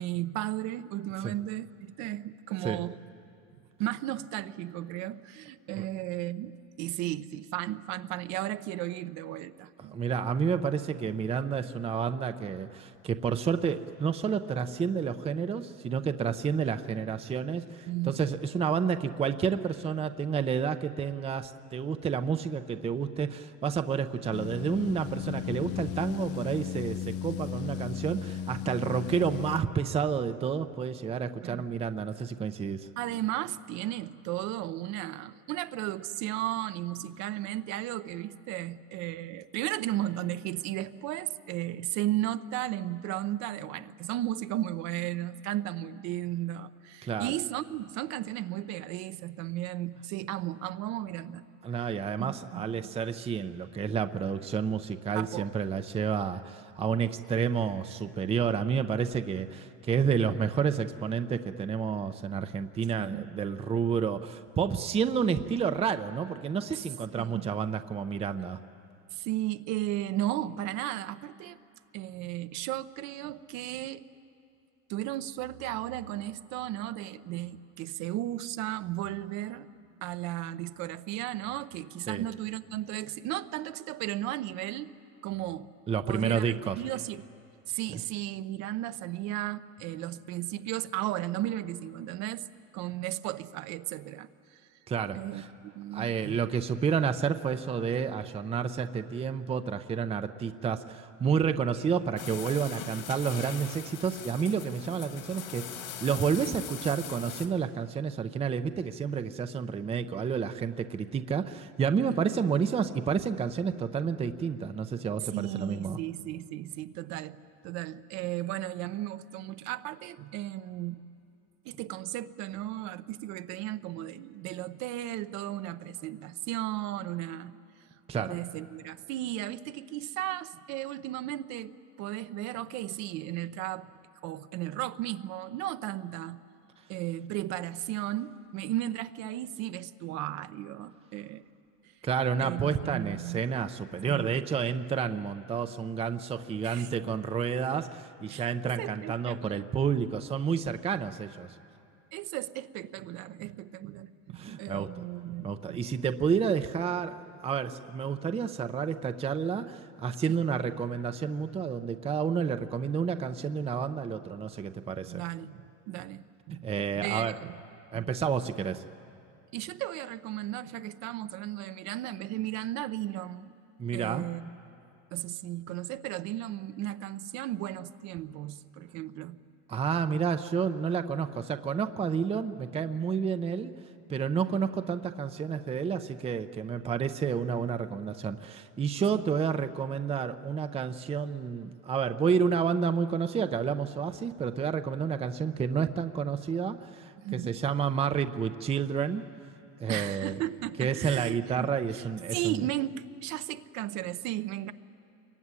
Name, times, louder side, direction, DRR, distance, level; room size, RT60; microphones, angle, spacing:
voice 1, 0.0-3.0 3.8-10.0 17.9-18.2 31.4-31.6 33.0-51.4 51.8-52.9 55.1-55.5 63.0-63.3 67.2-67.5 69.1-71.6 71.9-74.0 74.9-79.7 80.0-84.9 85.2-85.7 86.1-87.2 87.7-92.4 92.7-94.3 95.1-96.4 112.1-112.2 115.3-117.4 117.6-121.0 121.6-127.5 128.2-133.9 134.2-136.4 136.9-141.4 142.4-143.4 144.1-144.4 146.6-146.9 148.3-149.7 152.1-155.9 160.3-160.4 165.0-166.7 166.9-167.5 167.9-168.1 169.5-173.5 173.9-174.6 175.1-179.4 189.1-189.2 197.2-197.6 199.9-202.0 202.3-204.7, right 14 dB, 50° right, 12 dB, 0.8 m, -35 dB
voice 2, 9.8-32.9 47.0-47.4 51.6-68.6 82.1-82.2 85.9-86.8 94.9-95.5 95.9-116.0 128.1-128.4 142.0-151.5 154.3-154.9 155.4-165.2 166.6-167.4 167.9-168.8 173.8-174.3 179.7-183.7 184.1-199.3 199.8-200.4 200.8-202.7, right 6 dB, 15° right, 9 dB, 0.6 m, -30 dB
sound 1, 24.3-29.7, left 10 dB, 45° left, 0.6 m, -35 dB
sound 2, 102.2-107.5, left 9 dB, 60° left, 2.8 m, -41 dB
26.5 x 23.0 x 9.7 m, 2.6 s
supercardioid pair, 140°, 35 cm